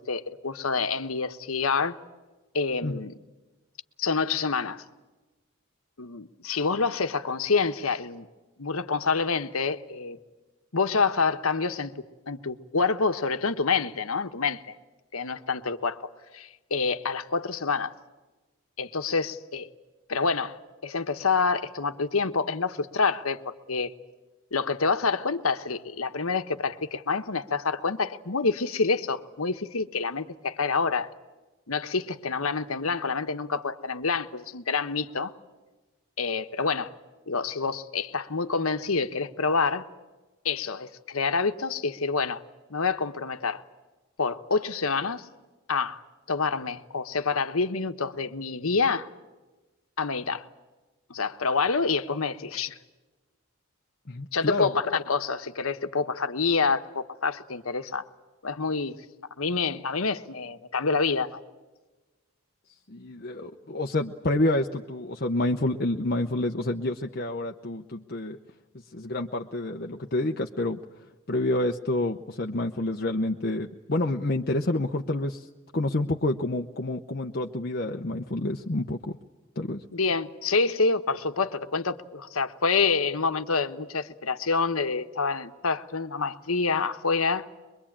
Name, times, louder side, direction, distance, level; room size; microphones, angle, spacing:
voice 1, 0.1-2.0 2.5-3.2 4.0-4.8 6.0-8.3 8.6-10.2 10.7-14.8 15.1-17.9 18.8-19.7 20.1-23.9 24.5-31.1 31.7-35.3 36.2-36.9 37.3-39.9 40.4-42.4 42.7-43.6 44.2-45.3 45.7-46.0 46.3-49.1 50.0-50.5 51.1-52.8 54.3-58.0 58.4-59.0 59.4-61.4 79.9-87.5, left 4 dB, 90° left, 1.2 m, -27 dB
voice 2, 54.1-54.7 62.9-68.4 68.9-70.8 71.3-75.5 75.7-79.2 79.6-79.9, left 2 dB, 45° left, 0.8 m, -28 dB
24.0 x 23.0 x 8.8 m
head